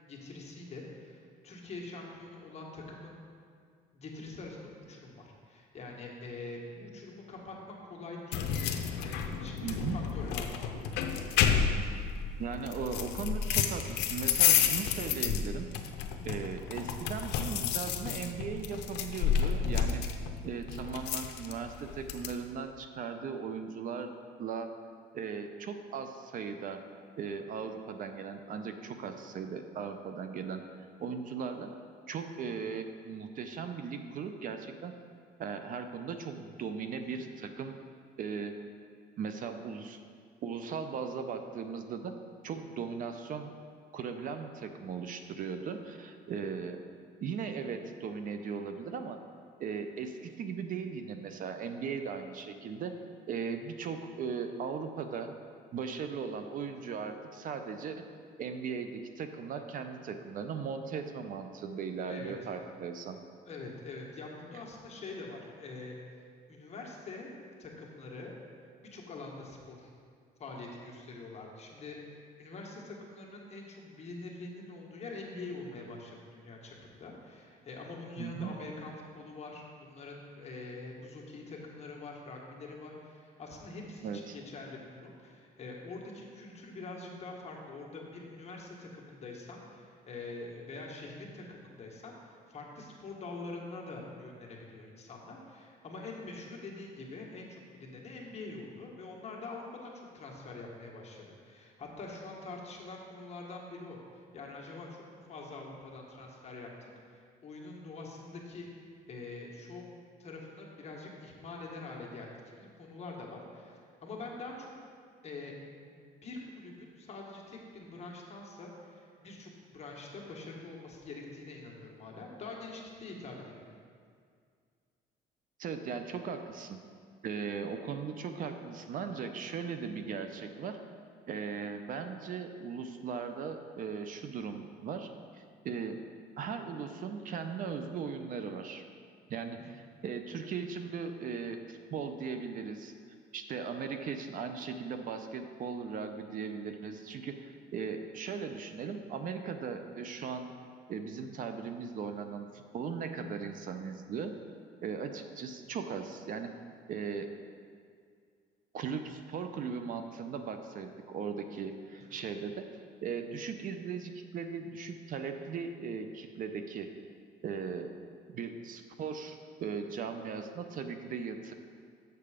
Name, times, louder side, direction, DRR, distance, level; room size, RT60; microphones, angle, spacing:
voice 1, 0.1-3.2 3.9-11.0 37.1-37.2 62.1-62.3 63.4-67.3 67.6-68.3 68.9-69.9 70.4-109.9 110.2-114.7 115.2-115.5 115.9-123.8 139.6-139.8, left 3 dB, 40° left, -1 dB, 1.5 m, -45 dB
sound 1, 8.3-22.3, left 8 dB, 85° left, 0.6 m, -31 dB
voice 2, 9.6-10.0 12.4-15.7 16.2-20.0 20.4-24.1 24.4-24.7 25.1-26.8 27.2-30.6 31.0-31.7 32.1-34.9 35.4-37.8 38.2-38.5 39.2-40.0 40.4-42.1 42.4-43.5 43.9-46.8 47.2-49.2 49.6-52.9 53.3-55.3 55.7-58.1 58.4-63.2 78.2-78.5 84.0-84.4 125.6-126.8 127.2-130.8 131.3-136.0 136.4-138.8 139.3-142.9 143.3-150.5 150.9-152.5 152.7-154.3 154.8-156.5 156.9-157.3 158.7-162.6 163.0-166.9 167.4-167.9 168.3-171.5, right 6 dB, 55° right, 7 dB, 0.6 m, -38 dB
6.8 x 6.8 x 4.9 m, 2.1 s
cardioid pair, 110°, 17 cm